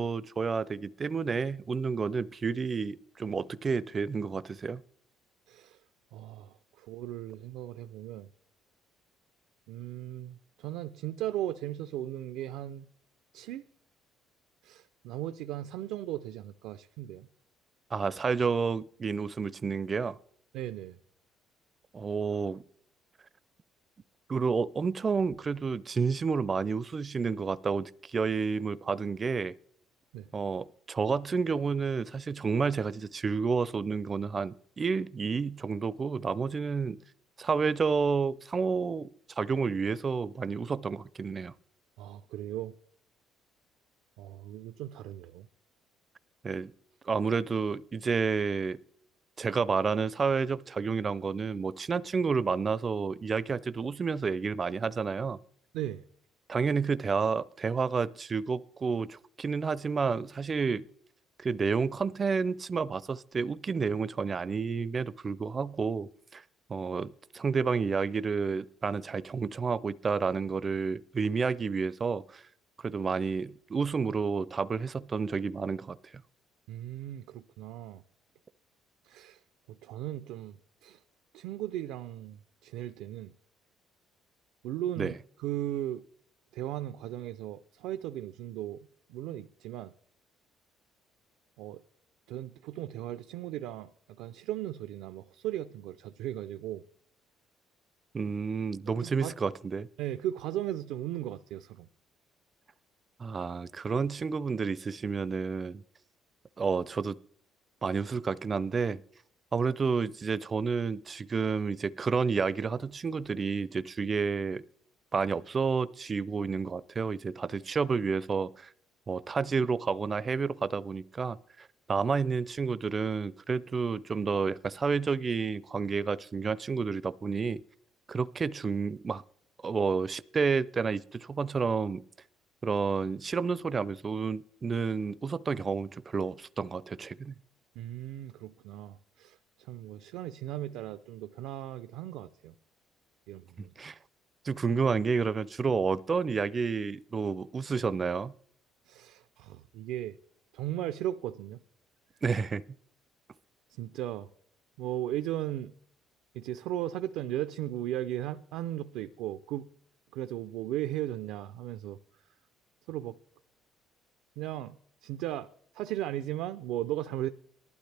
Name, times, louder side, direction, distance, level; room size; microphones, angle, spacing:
voice 1, 0.0-4.8 17.9-20.2 21.9-22.6 24.3-29.5 30.3-37.0 37.4-39.1 39.4-41.5 46.4-46.7 47.0-48.8 49.4-55.4 56.5-60.8 61.4-66.4 66.7-72.4 72.8-76.2 85.0-85.1 98.1-99.9 103.2-105.8 106.6-107.2 107.8-109.0 109.5-114.6 115.1-118.7 119.1-127.6 128.1-129.2 129.6-132.0 132.6-137.4 143.6-144.0 144.4-148.3 152.2-152.6, right 5 dB, 35° right, 0.4 m, -30 dB
voice 2, 5.5-5.8 6.1-8.3 9.7-12.9 13.3-13.7 14.6-17.3 20.5-21.0 30.1-30.3 42.0-42.8 44.2-45.5 55.7-56.1 76.7-78.0 79.0-79.4 79.7-81.0 81.3-83.3 84.6-85.1 85.4-86.0 86.5-89.9 91.6-91.8 92.3-96.8 99.0-99.3 100.0-101.9 137.8-142.5 143.3-143.7 148.9-150.2 150.5-151.6 153.8-154.3 154.8-155.7 156.3-159.7 160.1-162.0 162.9-163.2 164.4-167.3, right 13 dB, 90° right, 0.5 m, -37 dB
18.5 x 12.0 x 3.4 m
cardioid pair, 100°, 0 cm